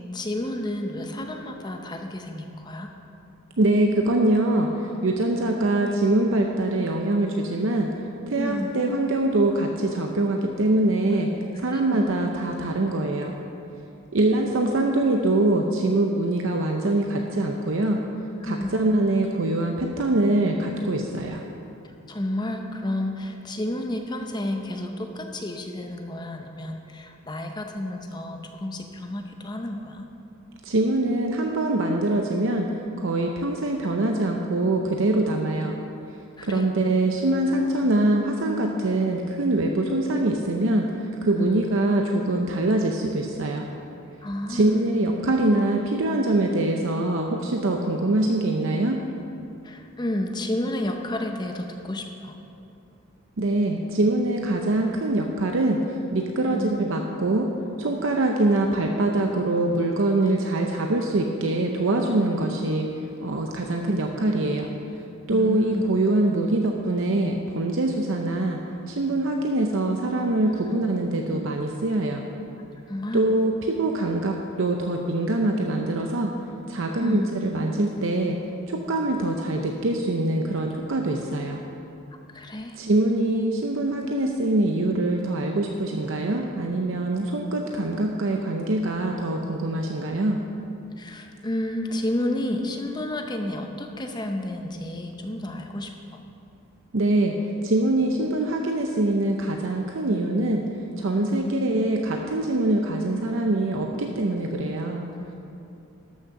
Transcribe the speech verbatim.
지문은 왜 사람마다 다르게 생긴 거야? 네, 그건요. 유전자가 지문 발달에 영향을 주지만 음, 태아때 환경도 같이 적용하기 때문에 사람마다 다 다른 거예요. 일란성 쌍둥이도 지문 무늬가 완전히 같지 않고요. 음, 각자만의 고유한 패턴을 갖고 있어요. 정말 그럼 지문이 평생 계속 똑같이 유지되는 거야? 아니면 나이가 들면서 조금씩 변하기도 하는 거야? 지문은 한번 만들어지면 거의 평생 변하지 않고 그대로 남아요. 그래? 그런데 심한 상처나 화상 같은 큰 외부 손상이 있으면 그 음, 무늬가 조금 달라질 수도 있어요. 아, 지문의 역할이나 필요한 점에 대해서 혹시 더 궁금하신 게 있나요? 음, 지문의 역할에 대해 더 듣고 싶어. 네, 지문의 가장 큰 역할은 미끄러짐을 음, 막고 손가락이나 발바닥으로 물건을 잘 잡을 수 있게 도와주는 것이 어, 가장 큰 역할이에요. 또 이 음, 고유한 무기 덕분에 범죄 수사나 신분 확인에서 사람을 구분하는 데도 많이 쓰여요. 정말? 또 피부 감각도 더 민감하게 만들어서 작은 음, 문제를 만질 때 촉감을 더 잘 느낄 수 있는 그런 효과도 있어요. 그래? 지문이 신분 확인에 쓰이는 이유를 더 알고 싶으신가요? 아니면 손끝 감각과의 관계가 더 궁금하신가요? 음, 지문이 신분 확인에 어떻게 사용되는지 좀 더 알고 싶어. 네, 지문이 신분 확인에 쓰이는 가장 큰 이유는 전 세계에 같은 지문을 가진 사람이 없기 때문에 그래요.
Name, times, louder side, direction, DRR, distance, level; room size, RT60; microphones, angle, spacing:
voice 1, 0.1-2.9 8.3-8.7 11.9-12.1 18.4-18.8 22.1-30.1 36.4-36.7 41.4-41.6 44.2-44.7 49.6-52.4 56.4-56.8 65.3-65.9 70.4-70.8 72.9-73.3 77.0-77.3 82.3-82.8 91.0-95.9 101.2-101.6 105.2-105.3, left 1 dB, 20° left, 4 dB, 0.6 m, -31 dB
voice 2, 3.6-7.9 8.3-11.3 11.6-13.3 14.1-18.0 18.4-21.4 30.6-32.7 33.0-35.8 36.4-40.9 41.2-43.7 44.5-49.0 53.4-57.5 57.8-62.9 63.2-64.7 65.3-68.6 68.9-72.2 73.1-76.3 76.7-78.4 78.7-81.6 82.8-90.4 96.9-97.4 97.6-100.6 101.0-105.0, right 2 dB, 65° right, 2 dB, 0.6 m, -24 dB
13.0 x 6.4 x 5.8 m, 2.7 s
head